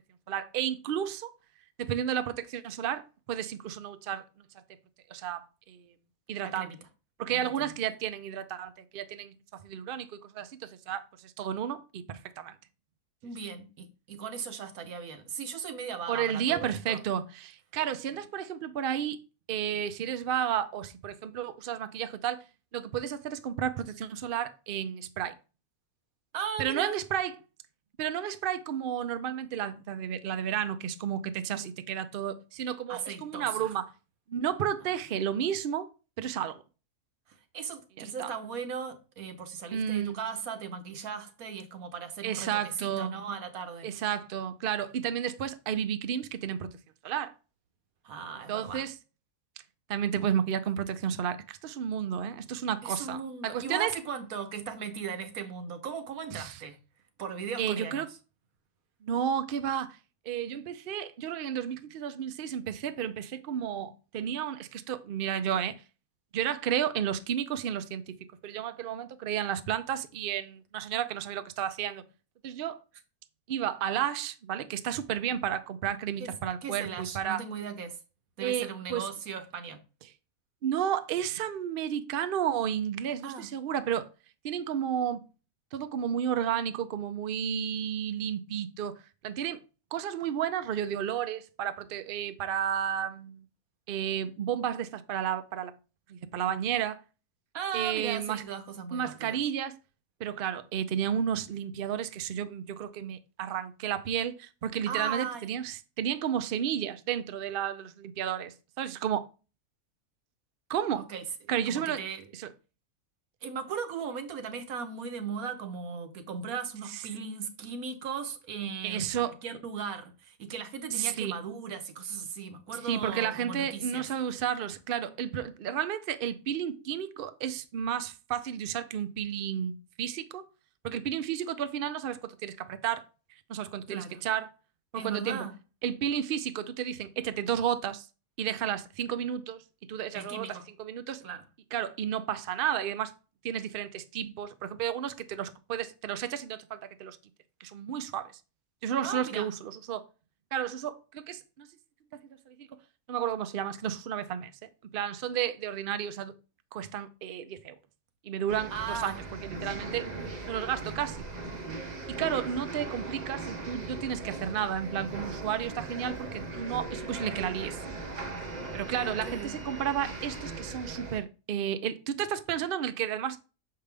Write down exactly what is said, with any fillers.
solar. E incluso, dependiendo de la protección solar, puedes incluso no, echar, no echarte o sea, eh, hidratante. Porque hay algunas que ya tienen hidratante, que ya tienen su ácido hialurónico y cosas así, entonces ya pues es todo en uno y perfectamente. Bien, y, y con eso ya estaría bien. Sí, yo soy media vaga. Por el día, perfecto. Claro, si andas, por ejemplo, por ahí, eh, si eres vaga o si, por ejemplo, usas maquillaje o tal, lo que puedes hacer es comprar protección solar en spray. Ah, pero no en spray, pero no en spray como normalmente la, la, de, la de verano, que es como que te echas y te queda todo, sino como aceitosa. Es como una bruma. No protege lo mismo, pero es algo. Eso, eso está bueno eh, por si saliste mm. de tu casa, te maquillaste y es como para hacer Exacto. un retoquecito, ¿no? A la tarde. Exacto, claro. Y también después hay B B creams que tienen protección solar. Ah, Entonces, también te puedes maquillar con protección solar. Es que esto es un mundo, ¿eh? Esto es una cosa. Es un la cuestión ¿Y vos hace es... cuánto que estás metida en este mundo? ¿Cómo, cómo entraste? ¿Por videos eh, coreanos? Yo creo... No, ¿qué va? Eh, yo empecé, yo creo que en dos mil quince dos mil seis empecé, pero empecé como... Tenía un... Es que esto, mira yo, ¿eh? Yo era, creo, en los químicos y en los científicos, pero yo en aquel momento creía en las plantas y en una señora que no sabía lo que estaba haciendo. Entonces yo iba a Lush, ¿vale? Que está súper bien para comprar cremitas para el ¿qué cuerpo. Es el y para... No tengo idea qué es. Debe eh, ser un negocio pues, español. No, es americano o inglés, no ah. estoy segura, pero tienen como todo como muy orgánico, como muy limpito. Tienen cosas muy buenas, rollo de olores, para, prote eh, para eh, bombas de estas para la... Para la para la bañera, ah, eh, mira, mas sí, cosas muy mascarillas, buenas. Pero claro, eh, tenían unos limpiadores que eso yo, yo creo que me arranqué la piel porque literalmente tenían, tenían como semillas dentro de, la, de los limpiadores, ¿sabes? Es como... ¿Cómo? Okay, sí. Claro, yo eso me lo... Te... Eso... Eh, me acuerdo que hubo un momento que también estaba muy de moda como que comprabas unos peelings químicos en eso... cualquier lugar. Y que la gente tenía sí. quemaduras y cosas así, me acuerdo. Sí, porque la gente no sabe usarlos. Claro, el, realmente el peeling químico es más fácil de usar que un peeling físico. Porque el peeling físico tú al final no sabes cuánto tienes que apretar, no sabes cuánto claro. tienes que echar, por cuánto tiempo. El peeling físico tú te dicen, échate dos gotas y déjalas cinco minutos y tú echas dos gotas y cinco minutos claro. y claro, y no pasa nada. Y además tienes diferentes tipos. Por ejemplo, hay algunos que te los, puedes, te los echas y no te falta que te los quites, que son muy suaves. Yo son los, ah, son los que uso, los uso... Claro, los uso, creo que es, no sé si es ácido salicílico, no me acuerdo cómo se llama, es que los uso una vez al mes, ¿eh? En plan, son de, de ordinario, o sea, cuestan eh, diez euros y me duran ah. dos años, porque literalmente no los gasto casi. Y claro, no te complicas, tú no tienes que hacer nada, en plan, como usuario está genial porque tú no, es posible que la líes. Pero claro, la gente se compraba estos que son súper... Eh, tú te estás pensando en el que además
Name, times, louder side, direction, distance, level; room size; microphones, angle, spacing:
voice 1, 0.3-1.3 1.8-4.2 5.1-5.9 6.3-6.7 7.2-12.6 16.1-19.2 19.5-22.4 22.7-25.3 26.6-27.4 28.0-33.9 34.3-35.9 36.2-36.6 38.0-38.3 39.7-40.2 42.2-43.2 43.8-46.7 47.0-47.3 48.5-48.9 49.9-53.9 56.3-56.6 57.6-58.1 59.0-60.0 60.3-65.8 66.3-68.2 68.4-72.1 72.4-72.8 73.5-77.4 78.4-79.1 80.6-84.1 84.4-85.3 85.7-89.6 89.9-93.4 93.9-95.7 96.1-97.0 97.7-98.4 98.9-99.7 100.2-109.3 110.7-111.0 111.5-112.0 112.3-112.5 116.9-117.0 118.8-119.3 120.9-121.4 122.8-130.4 130.8-133.0 133.5-134.5 134.9-135.5 135.8-138.1 138.4-141.2 141.7-143.1 143.4-147.2 147.6-148.3 148.8-150.0 150.5-151.7 152.5-152.7 153.1-154.6 154.9-156.4 156.7-157.7 158.2-160.1 160.5-161.2 162.1-167.8 168.7-173.4, right 9 dB, 55° right, 0.6 m, -32 dB
voice 2, 6.4-6.8 7.3-7.7 13.2-17.0 26.3-26.9 32.9-33.8 34.8-34.9 37.5-43.9 48.0-48.8 52.8-56.8 57.2-58.0 76.2-76.3 76.6-78.0 78.4-79.8 83.2-83.5 97.5-99.4 104.9-105.5 110.9-111.2 111.7-112.3 113.4-124.0 133.9-134.2 134.9-135.5 140.1-140.6 141.2-141.4 149.0-149.5 158.7-159.2 169.0-169.5, right 6 dB, 85° right, 1.3 m, -37 dB
sound 1, 158.5-171.2, right 3 dB, 35° right, 1.0 m, -39 dB
6.6 x 5.2 x 3.3 m
omnidirectional pair, 1.5 m